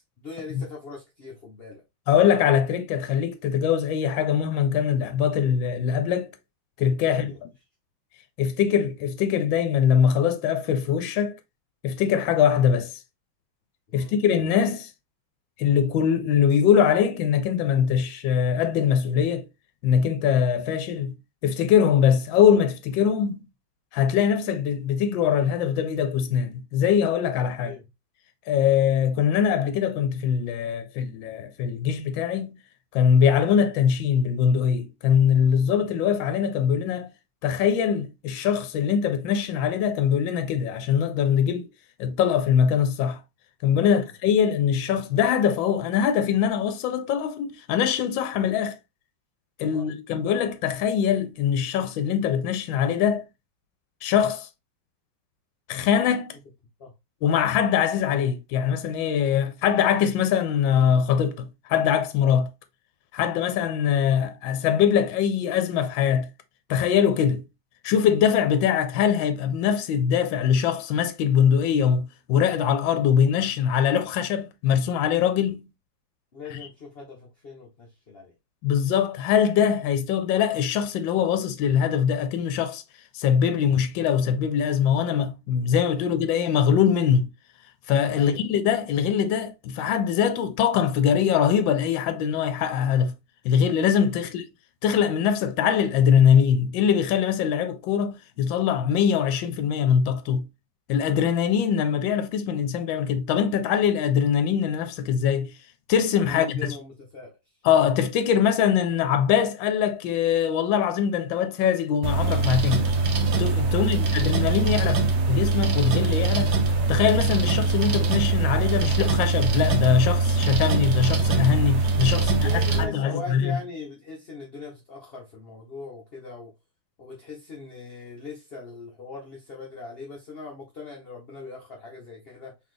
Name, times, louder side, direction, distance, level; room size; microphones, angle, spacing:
voice 1, 0.0-1.8 7.0-7.4 13.9-14.2 27.6-27.8 43.9-44.1 49.7-49.9 56.8-56.9 76.3-78.3 88.1-88.4 106.3-107.3 113.7-114.2 122.1-126.5 127.0-132.5, left 4 dB, 50° left, 0.7 m, -40 dB
voice 2, 2.1-6.3 6.8-7.5 8.4-11.4 11.8-13.0 13.9-14.9 15.6-19.4 19.8-21.1 21.4-23.4 23.9-27.7 28.5-32.6 32.9-37.1 37.4-41.7 42.0-43.2 43.6-48.8 49.6-53.2 54.0-54.5 55.7-56.3 57.2-62.5 63.1-66.3 66.7-67.4 67.8-75.7 76.5-76.6 78.6-82.8 83.1-87.3 87.9-93.1 93.4-94.5 94.8-100.4 100.9-105.5 105.9-106.8 107.6-112.9 113.4-116.5 116.9-123.6, left 8 dB, 75° left, 1.3 m, -22 dB
sound 1, 112.0-122.8, right 3 dB, 60° right, 1.3 m, -22 dB
3.9 x 3.5 x 3.1 m
omnidirectional pair, 2.2 m